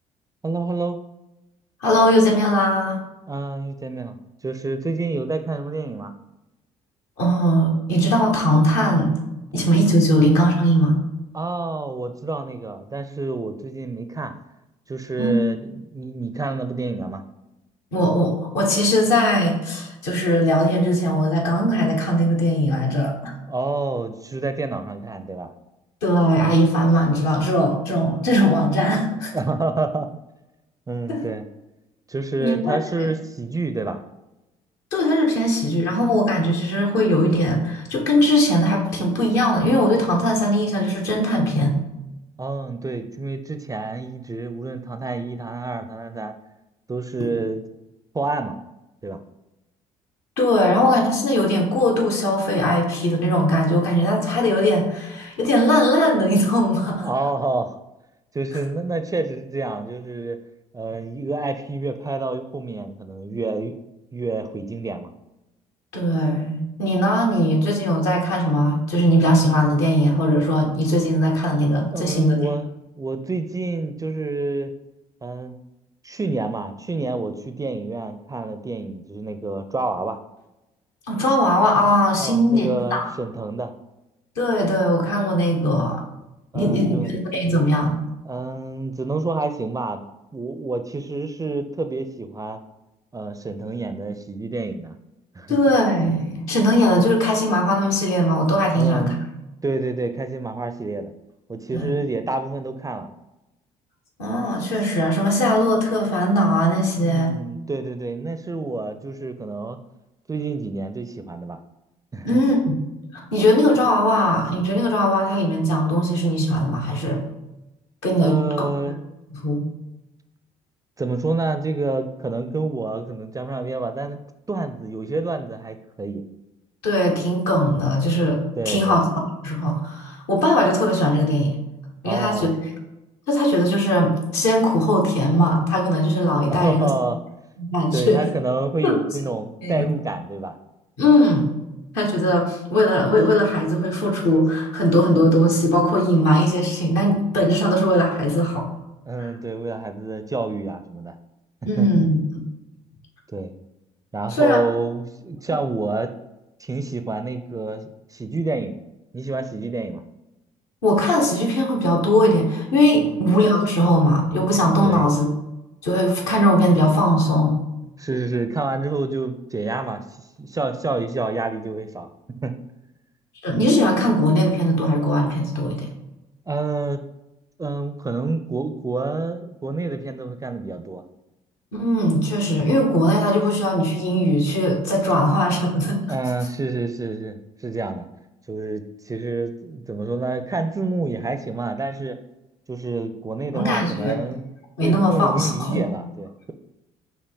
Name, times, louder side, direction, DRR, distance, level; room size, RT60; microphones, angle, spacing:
voice 1, 0.4-1.0 3.3-4.2 4.4-6.1 11.3-14.3 14.9-17.2 23.5-25.5 29.3-30.1 30.9-31.5 32.1-34.0 42.4-46.3 46.9-47.6 48.1-48.6 49.0-49.2 57.0-57.8 58.3-60.4 60.7-63.7 64.1-65.1 71.9-72.7 73.0-74.7 75.2-75.6 76.0-80.2 82.2-83.7 86.5-87.2 88.3-90.0 90.3-92.6 93.1-94.9 95.3-95.8 98.7-99.2 99.6-101.1 101.5-103.1 107.0-109.8 110.3-111.6 112.1-112.4 118.2-119.0 121.0-124.2 124.5-126.2 128.6-129.0 132.0-132.6 136.5-137.2 137.9-140.5 149.1-151.1 151.6-152.1 153.3-153.6 154.1-156.1 156.6-158.8 159.1-160.0 164.8-165.1 168.0-170.0 170.4-172.6 176.5-177.0 177.6-181.0 186.1-187.4 187.6-188.1 188.5-192.2 192.7-194.4 194.8-196.5, right 3 dB, 20° right, 9 dB, 0.4 m, -28 dB
voice 2, 1.8-3.0 7.2-9.1 9.5-11.0 15.2-15.3 17.9-23.3 26.0-29.3 31.1-31.2 32.4-33.1 34.9-41.8 50.4-57.1 65.9-72.4 81.1-83.1 84.4-86.0 86.5-88.0 95.5-99.1 101.7-101.9 104.2-107.3 112.2-112.7 113.1-117.2 118.0-118.4 119.3-119.7 126.8-129.1 129.4-131.5 132.0-132.5 133.3-136.9 137.6-138.2 138.8-139.0 139.6-139.9 141.0-141.5 141.9-148.6 151.6-152.2 154.3-154.6 160.8-165.3 165.8-167.6 173.4-175.9 181.7-186.0 193.5-194.1 194.8-195.8, equal, 75° left, 1 dB, 1.1 m, -19 dB
5.9 x 2.1 x 3.9 m, 0.94 s
hypercardioid pair, 50°, 18 cm